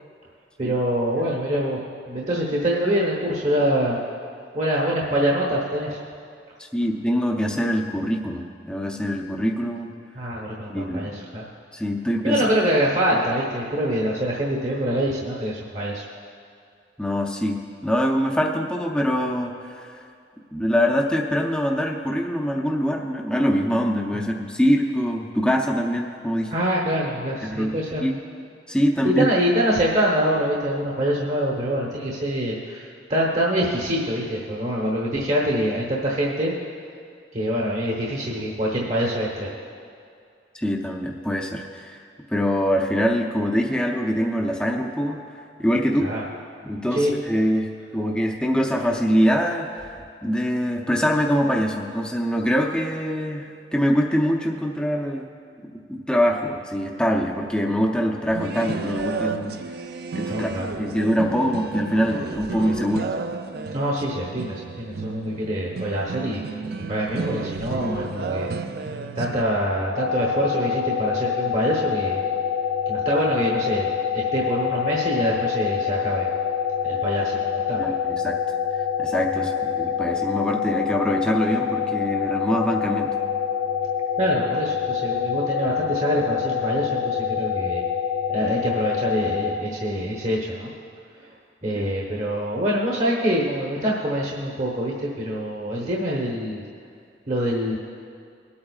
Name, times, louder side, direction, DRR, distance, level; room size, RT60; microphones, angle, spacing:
voice 1, 0.6-4.0 4.5-6.0 10.1-11.4 12.2-16.0 24.1-24.2 26.5-28.1 29.2-36.5 37.3-39.5 46.0-46.2 46.9-47.1 60.3-60.7 63.7-68.5 69.1-72.2 72.9-73.9 74.1-76.3 76.8-77.9 79.3-79.5 84.2-87.8 88.3-90.7 91.6-96.6 97.3-97.8, equal, 40° right, -3 dB, 1.1 m, -25 dB
voice 2, 6.6-9.9 10.7-11.2 11.7-12.4 17.0-20.0 20.5-26.5 27.4-27.7 28.0-28.1 28.7-29.3 40.5-42.0 42.3-45.2 45.6-46.1 46.6-47.7 47.9-49.9 50.2-55.2 55.7-59.6 60.1-63.2 77.8-78.6 79.0-83.1 91.7-91.8, equal, 5° left, -1 dB, 0.6 m, -24 dB
sound 1, 58.3-69.4, right 4 dB, 60° right, 0.5 m, -32 dB
sound 2, 70.0-89.5, left 7 dB, 70° left, 0.7 m, -26 dB
22.5 x 8.6 x 2.4 m, 2.4 s
head